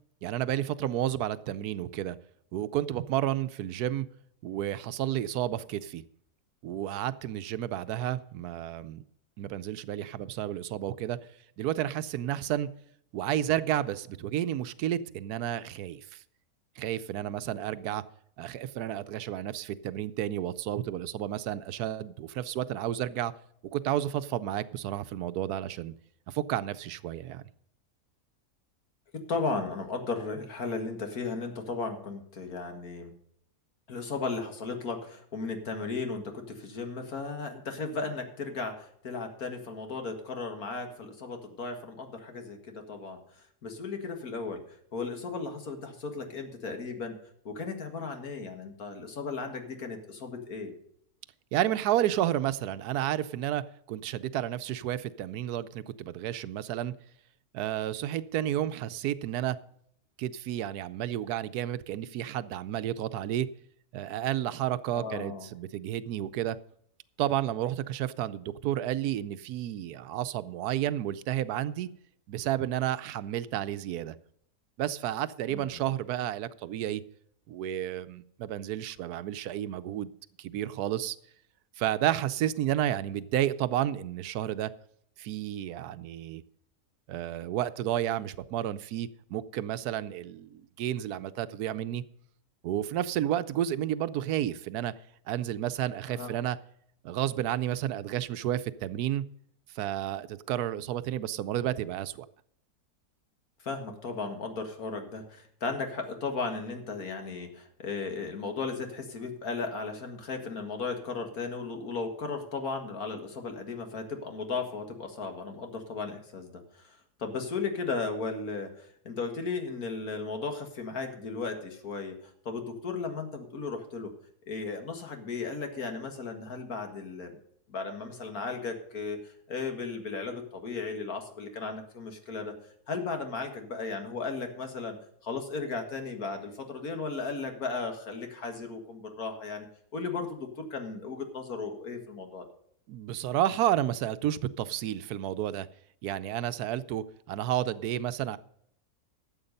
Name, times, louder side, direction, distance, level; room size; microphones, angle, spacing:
voice 1, 0.2-2.2 2.5-4.1 4.4-6.0 6.6-9.0 9.4-11.2 11.6-12.7 13.1-16.1 16.8-18.0 18.4-23.3 23.7-25.9 26.3-27.4 51.5-56.9 57.5-59.6 60.2-63.5 63.9-66.6 67.2-71.9 72.3-74.2 74.8-77.0 77.5-80.1 80.4-81.2 81.8-84.7 85.2-86.4 87.1-92.0 92.6-94.9 95.3-96.6 97.0-99.2 99.7-102.3 142.9-145.7 146.0-148.4, right 12 dB, 85° right, 1.2 m, -31 dB
voice 2, 29.3-33.1 33.9-43.2 43.6-47.2 47.5-50.7 64.9-65.5 75.5-75.9 96.1-96.3 103.6-122.2 122.5-124.1 124.5-127.4 127.7-132.5 132.9-135.0 135.2-139.7 139.9-142.4, left 4 dB, 70° left, 2.2 m, -35 dB
13.0 x 7.9 x 5.3 m
omnidirectional pair, 1.6 m